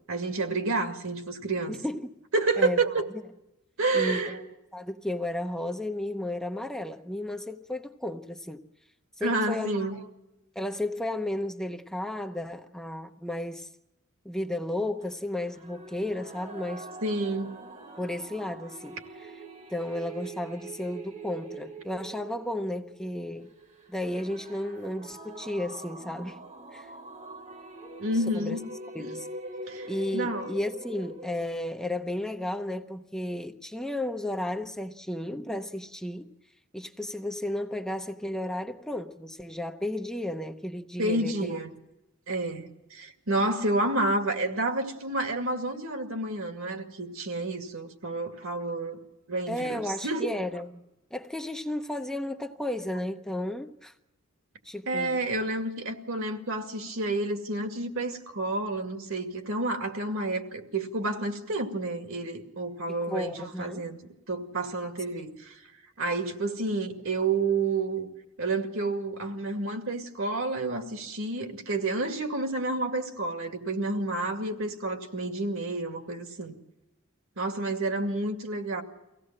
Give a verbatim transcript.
A gente ia brigar se a gente fosse criança. É, pois é. E é engraçado que eu era rosa e minha irmã era amarela. Minha irmã sempre foi do contra, assim. Sempre Ah, foi a, sim. ela sempre foi a menos delicada, a mais vida louca, assim, mais roqueira, sabe? Mais Sim. por esse lado, assim. Então, ela gostava de ser o do contra. Eu achava bom, né? Porque daí a gente não, não discutia, assim, sabe? Sobre essas Uhum. coisas. E, e Não. assim, é, era bem legal, né? Porque tinha os horários certinho para assistir. E, tipo, se você não pegasse aquele horário, pronto, você já perdia, né? Aquele dia ali, aquele... Perdia. É. Nossa, eu amava. É, dava tipo uma. Era umas onze horas da manhã, não era que tinha isso? Os Power, Power É, eu Rangers. acho que era. É porque a gente não fazia muita coisa, né? Então, tipo, É, eu lembro que, é porque eu lembro que eu assistia ele assim antes de ir pra escola, não sei, que até uma, até uma época, porque ficou bastante tempo, né? Ele, o Power ficou. Ranger Aham. fazendo, tô passando na T V. Sim. Aí, tipo assim, eu eu lembro que eu arrum- me arrumando pra escola, eu assistia, quer dizer, antes de eu começar a me arrumar pra escola, aí depois me arrumava e ia pra escola, tipo, meio dia e meia, uma coisa assim. Nossa, mas era muito legal.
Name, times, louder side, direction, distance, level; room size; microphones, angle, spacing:
voice 1, 0.1-1.8 2.3-3.1 3.8-4.4 9.2-10.0 17.0-17.5 28.0-28.7 29.0-29.1 29.7-30.6 41.0-41.7 42.3-49.0 49.3-50.3 54.9-64.0 64.3-65.6 66.0-68.1 68.4-76.6 77.4-78.8, right 2 dB, 70° right, 2.3 m, -30 dB
voice 2, 1.7-2.1 2.6-2.8 3.9-4.4 4.7-8.6 9.2-9.8 10.5-13.7 14.2-16.9 18.0-19.4 19.7-23.5 23.9-26.4 26.7-26.9 28.3-28.6 28.9-29.3 29.9-36.3 36.7-41.5 49.5-50.8 51.1-53.9 54.6-55.2 62.9-63.9 65.1-65.2, left 1 dB, 5° left, 0.7 m, -33 dB
sound 1, 15.4-31.5, right 2 dB, 35° right, 1.3 m, -44 dB
24.0 x 17.0 x 7.6 m
head